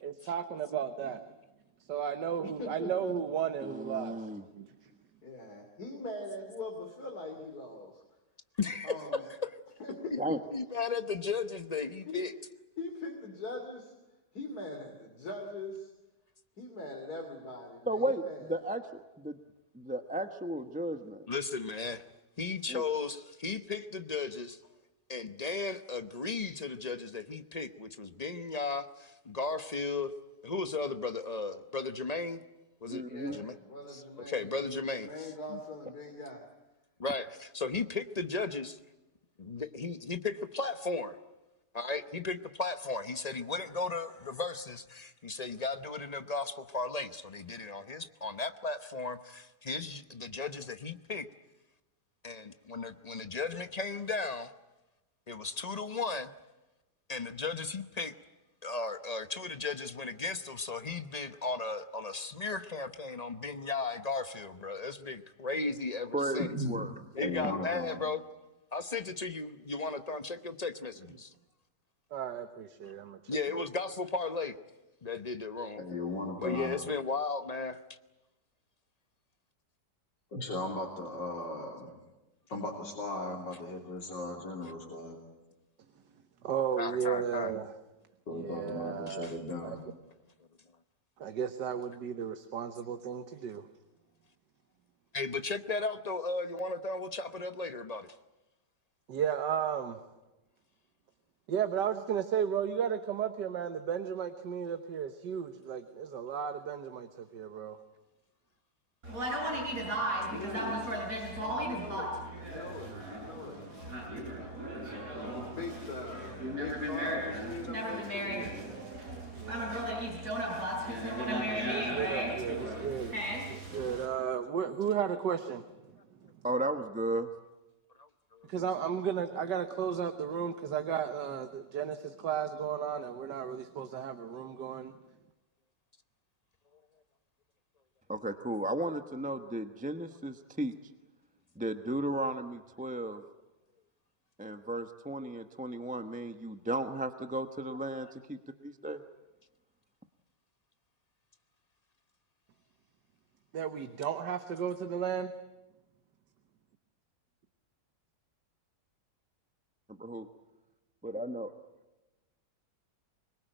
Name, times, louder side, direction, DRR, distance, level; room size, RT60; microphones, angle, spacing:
voice 1, 0.0-1.2 1.8-4.3 4.5-4.7 72.1-73.6 86.4-87.7 88.3-89.3 89.6-89.8 91.2-93.7 99.1-100.0 101.5-107.8 118.2-119.8 121.2-123.2 123.5-125.6 128.5-134.9 153.5-155.3, right 8 dB, 75° right, 9 dB, 1.7 m, -34 dB
voice 2, 2.4-2.9 5.2-8.0 8.8-9.3 9.8-10.1 12.1-12.3 12.8-13.9 14.3-15.9 16.6-18.4 33.1-36.4 111.3-113.6 114.3-114.5 115.4-118.4, left 2 dB, 60° left, 3 dB, 3.3 m, -42 dB
voice 3, 3.6-4.4 10.2-10.4 17.9-19.4 19.7-21.3 22.7-22.8 32.9-33.4 66.1-66.9 126.4-127.3 138.1-140.8 141.6-143.2 144.4-149.0 159.9-160.3 161.0-161.5, right 1 dB, 5° right, 8 dB, 0.7 m, -35 dB
voice 4, 8.6-9.5 10.1-10.2 10.5-12.3 21.3-22.0 22.4-24.6 25.1-30.1 30.4-32.4 32.8-33.0 33.3-33.5 33.9-35.6 37.0-38.8 39.4-41.2 41.7-51.3 52.2-54.5 55.3-56.3 57.1-58.1 58.6-66.5 67.1-68.2 68.7-71.3 73.3-74.6 75.0-75.8 76.4-77.8 86.8-87.5 89.2-89.3 95.1-98.1 117.8-117.9 128.0-128.5, left 4 dB, 30° left, 11 dB, 0.8 m, -35 dB
voice 5, 66.5-66.8 67.2-68.0 75.8-76.7 80.3-82.0 82.5-85.2 88.3-89.8, left 2 dB, 90° left, -1 dB, 3.7 m, -37 dB
Conversation, 109.0-124.1, equal, 50° right, 7.9 m, -36 dB
24.5 x 22.0 x 9.1 m, 1.0 s
omnidirectional pair, 1.9 m